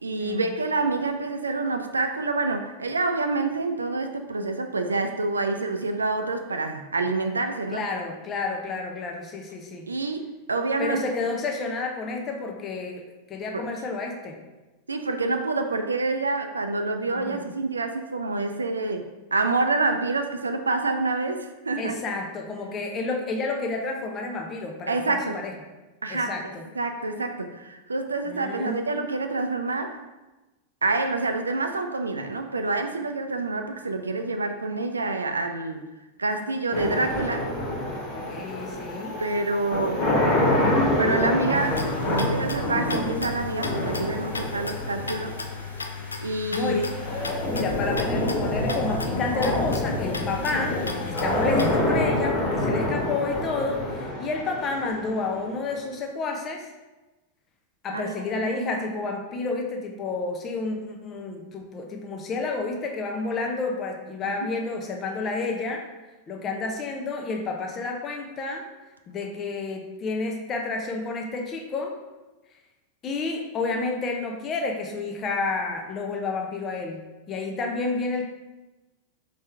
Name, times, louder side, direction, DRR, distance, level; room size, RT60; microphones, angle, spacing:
voice 1, 0.0-7.8 9.9-11.0 13.5-13.6 14.9-22.0 24.9-25.4 26.0-30.0 30.8-35.8 36.2-37.5 39.2-40.1 41.0-45.4 46.2-46.9 57.9-59.0 64.2-64.5, right 3 dB, 75° right, 6 dB, 0.3 m, -27 dB
voice 2, 7.7-9.9 10.8-14.4 17.0-17.5 21.8-25.5 26.1-26.6 28.3-29.0 38.3-39.2 39.9-40.1 46.5-46.8 47.4-50.8 51.0-56.7 57.8-65.8 66.3-68.7 69.1-72.0 73.0-78.2, left 3 dB, 30° left, 2 dB, 0.6 m, -30 dB
sound 1, 36.7-55.7, left 1 dB, 55° left, 1.3 m, -27 dB
sound 2, 41.5-51.8, left 4 dB, 75° left, 0.4 m, -35 dB
4.3 x 3.4 x 3.2 m, 1.1 s
figure-of-eight pair, 90°, 0 cm